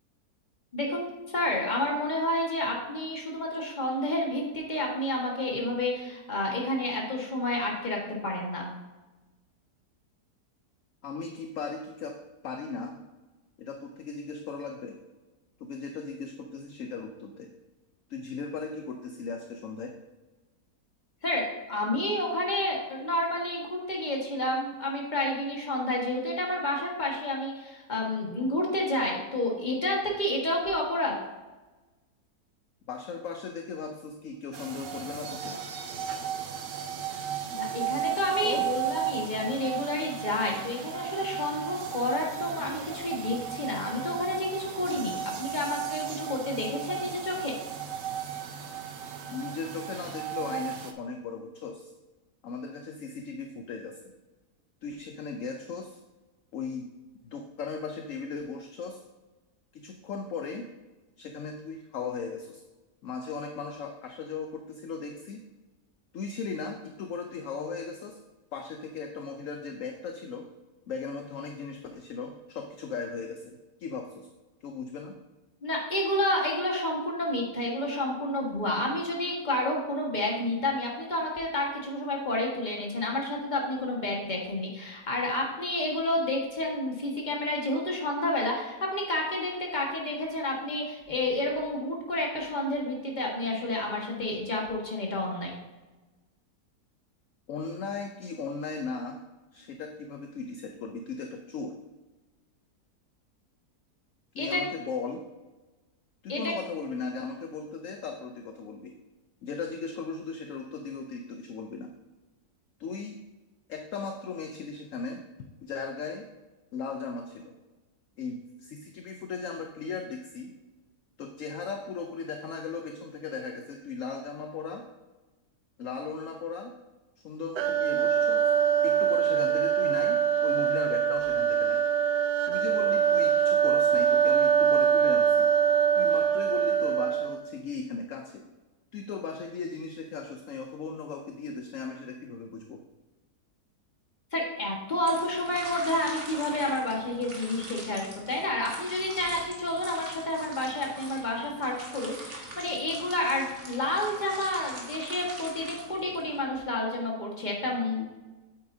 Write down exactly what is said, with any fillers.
দেখুন স্যার, আমার মনে হয় যে আপনি শুধুমাত্র সন্দেহের ভিত্তিতে আপনি আমাকে এভাবে আহ, এখানে এত সময় আটকে রাখতে পারেন না। আমি কি পারি কি কা- পারি না, এটা তোর থেকে জিজ্ঞেস করা লাগবে? তোকে যেটা জিজ্ঞেস করতেছি সেটার উত্তর দে। তুই ঝিলের পাড়ে কি করতেছিলি আজকে সন্ধ্যায়? স্যার, আমি ওখানে নর্মালি ঘুরতে গিয়েছিলাম। আমি প্রায় দিনই সন্ধ্যায়, যেহেতু এটা আমার বাসার পাশে, আমি আম, ঘুরতে যাই। তো এটাতে কি, এটাও কি অপরাধ? বাসার পাশে দেখে ভাবছিস কি কেউ সন্দেহ করবে না তোকে? না, এখানে তো আমি বললামই যে আমি রেগুলারই যাই, তো এখানে আসলে সন্দেহ করার তো আমি কিছুই দেখছি না। আমি তো ওখানে যে কিছু করিনি। আপনি কি আমাকে কিছু করতে দেখেছেন নিজের চোখে? নিজের চোখে না দেখলেও আইনের চোখ অনেক বড়, বুঝছস? আমাদের কাছে সিসিটিভি ফুটেজ আছে। তুই সেখানে গেছস, ওই দোকানের পাশে টেবিলে বসছস, কিছুক্ষণ পরে সেখানে তুই হাওয়া হয়ে গেছস। মাঝে অনেক মানুষ আ- আসা যাওয়া করতেছিল দেখছি। তুই ছিলি না, একটু পরে তুই হাওয়া হয়ে গেছস। পাশে থেকে একটা মহিলার যে ব্যাগটা ছিল, ব্যাগের মধ্যে অনেক জিনিসপাতি ছিল, সবকিছু গায়েব হয়ে গেছে। কি ভাবছস কেউ বুঝবে না? না, এগুলা এগুলো সম্পূর্ণ মিথ্যা, এগুলো সম্পূর্ণ ভুয়া। আমি যদি কারো কোনো ব্যাগ নিতামই, আপনি তো আমাকে তার কিছু সময় পরেই তুলে এনেছেন। আমার সাথে তো আপনি কোনো ব্যাগ দেখেননি। আর আপনি এগুলো দেখছেন সিসি ক্যামেরায়, যেহেতু সন্ধ্যাবেলা। আপনি কাকে দেখতে কাকে দেখেছেন? আপনি এ- এরকম হুট করে একটা সন্দেহের ভিত্তিতে আপনি আসলে আমার সাথে যা করছেন, এটা অন্যায়। অন্যায় কি অন্যায় না, সেটা কিভাবে তুই ডিসাইড করবি? তুই তো একটা চোর। তুই এটা আমাকে বল। তুই কোনো এটা কথা বলবি না, আগে আমাকে বলতে দে, তারপর তুই কথা বলবি। যেটা জিজ্ঞেস করবো শুধু সেটার উত্তর দিবি, অতিরিক্ত কিছু বলবি না। তুই একটা মাত্র মেয়ে ছিলি সেখানে, যার গায়ে লাল জামা ছিল। এই সিসিটিভি ফুটেজে আমরা ক্লিয়ার দেখছি। তো চেহারা পুরোপুরি দেখা না গেলেও পেছন থেকে দেখা গেছে তুই লাল জামা পরা, লাল ওড়না পরা, সুন্দর মতো গিয়ে বসছস। একটু পরে সেখান থেকে তুই নাই, ওই মহিলার ব্যাগটাও সেখান থেকে নাই। তুই যে বললি তুই কিছু করস নাই, তোকে আমি একটু পরে তুলে আনছি। তুই মাত্রই বললি তোর বাসা হচ্ছে গিয়ে এখানে কাছে। তুই তোর বাসায় গিয়ে জিনিস রেখে আসস নাই, অথবা অন্য কাউকে দিয়ে দিস নাই, আমি সেটা কিভাবে বুঝবো? স্যার, এত অল্প সময়ের মধ্যে আমি কিভাবে আমার বাসায় গিয়ে জিনিস রেখে আসবো, তাই না? আর আপনি যদি চান, আপনি চলুন আমার সাথে আমার বাসায়, আপনি আমার বাসা সার্চ করুন। মানে এগুলা আর লাল জামা, দেশে প্রতিদিন কোটি কোটি মানুষ লাল জামা পরছে। একটা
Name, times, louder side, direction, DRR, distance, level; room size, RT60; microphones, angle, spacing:
voice 1, 0.7-8.6 21.2-31.2 37.4-47.5 75.6-95.5 104.4-104.6 106.3-106.6 144.3-158.0, left 1 dB, 30° left, -1 dB, 1.6 m, -30 dB
voice 2, 11.0-12.2 12.4-13.0 13.6-15.0 15.6-17.5 18.1-19.9 32.9-35.6 38.4-38.7 49.3-51.9 52.4-54.1 54.8-56.0 56.5-56.9 57.2-59.0 59.7-60.7 61.2-62.6 63.0-65.4 66.1-68.2 68.5-70.5 70.9-74.3 74.6-75.2 97.5-99.2 99.5-101.7 104.3-105.2 106.2-108.9 109.4-111.9 112.8-113.2 113.7-115.2 115.6-116.2 116.7-117.5 118.2-120.5 121.2-124.8 125.8-126.7 127.2-128.4 128.8-131.8 132.5-135.5 135.9-138.4 138.9-142.8, left 5 dB, 60° left, 4 dB, 0.9 m, -37 dB
sound 1, 34.5-50.9, right 9 dB, 60° right, 1.0 m, -35 dB
sound 2, 127.6-137.5, right 8 dB, 85° right, 1.3 m, -23 dB
Mac n Cheese being stirred, 145.0-156.4, right 1 dB, 35° right, 1.7 m, -43 dB
8.6 x 8.4 x 2.7 m, 1.2 s
omnidirectional pair, 1.7 m